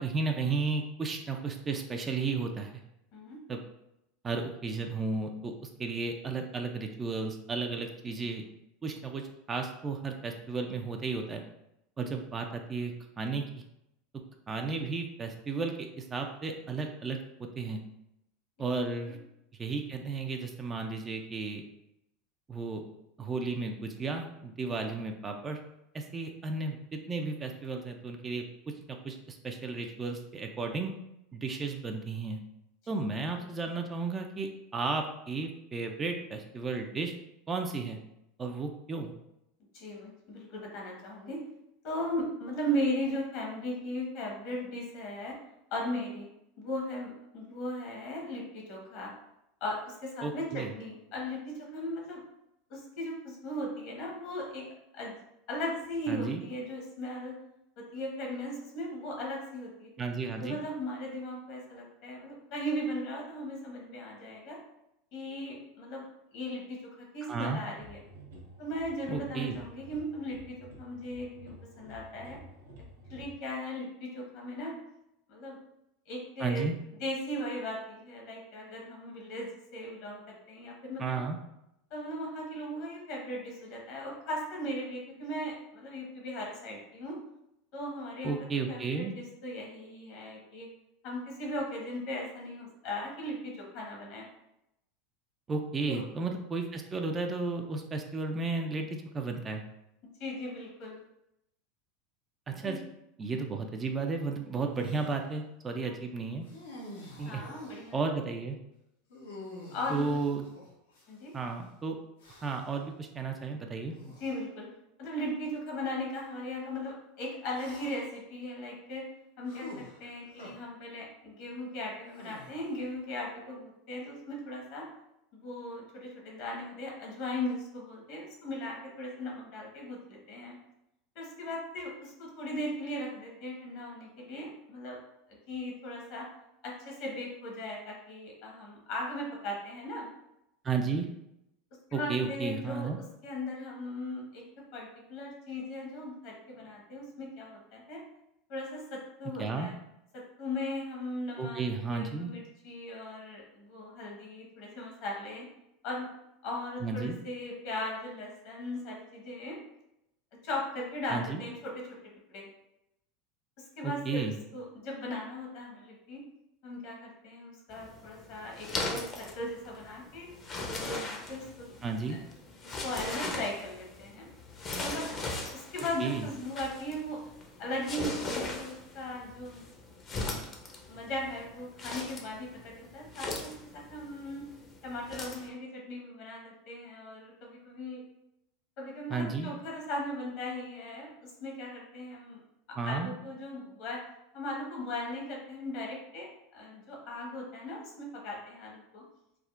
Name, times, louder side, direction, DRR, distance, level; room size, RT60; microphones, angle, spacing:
voice 1, 0.0-2.7 3.5-3.6 4.2-8.4 8.8-11.4 12.0-13.4 14.5-17.8 18.6-19.2 19.6-21.6 22.5-22.8 23.2-25.6 25.9-28.4 28.9-30.9 31.3-32.4 32.9-37.1 37.5-38.0 38.4-39.1 50.2-50.7 56.1-56.4 60.0-60.6 67.2-67.6 69.1-69.6 76.4-76.7 81.0-81.4 88.2-89.1 95.5-99.6 102.5-102.8 103.2-106.5 107.2-107.4 107.9-108.6 109.9-110.4 111.3-112.0 112.4-113.9 140.6-141.1 141.9-143.0 149.4-149.7 151.4-152.3 156.8-157.2 161.1-161.4 163.8-164.3 171.8-172.2 176.0-176.3 189.1-189.5 192.8-193.1, right 4 dB, 25° right, 3 dB, 0.4 m, -33 dB
voice 2, 39.7-41.4 41.8-45.4 45.7-46.3 46.6-49.1 49.6-52.2 52.7-54.6 54.9-55.2 55.5-57.3 57.8-59.9 60.4-64.6 65.1-66.1 66.3-68.0 68.6-72.4 73.1-74.7 75.3-75.6 76.1-76.7 77.0-81.2 81.9-87.2 87.7-88.4 88.7-90.7 91.0-94.3 95.9-96.0 100.2-101.0 102.6-102.8 105.8-105.9 107.2-108.0 109.7-110.1 111.1-111.3 114.2-114.7 115.0-119.0 119.4-124.8 125.4-130.6 131.1-135.0 135.5-136.3 136.6-140.1 141.9-142.9 143.2-144.4 144.7-148.0 148.5-149.7 150.1-155.5 155.8-156.1 156.4-159.6 160.4-162.0 162.3-162.5 163.6-166.2 166.6-170.3 170.8-171.7 172.1-172.2 172.6-174.3 174.8-175.1 175.5-177.2 177.6-179.6 180.1-180.2 180.9-184.4 184.8-188.0 188.8-192.4 192.7-194.0 194.3-199.0, left 1 dB, 60° left, -1 dB, 1.0 m, -38 dB
sound 1, 67.7-73.3, right 1 dB, 85° right, 0.7 m, -51 dB
sound 2, 104.7-105.2 106.4-108.0 109.1-111.4 112.2-112.8 113.9-114.4 115.3-115.4 117.5-118.2 119.5-120.5 122.1-122.9, left 1 dB, 85° left, 0.8 m, -48 dB
sound 3, 167.7-185.5, left 2 dB, 35° left, 0.6 m, -40 dB
3.4 x 2.1 x 2.4 m, 0.83 s
hypercardioid pair, 95°, 0 cm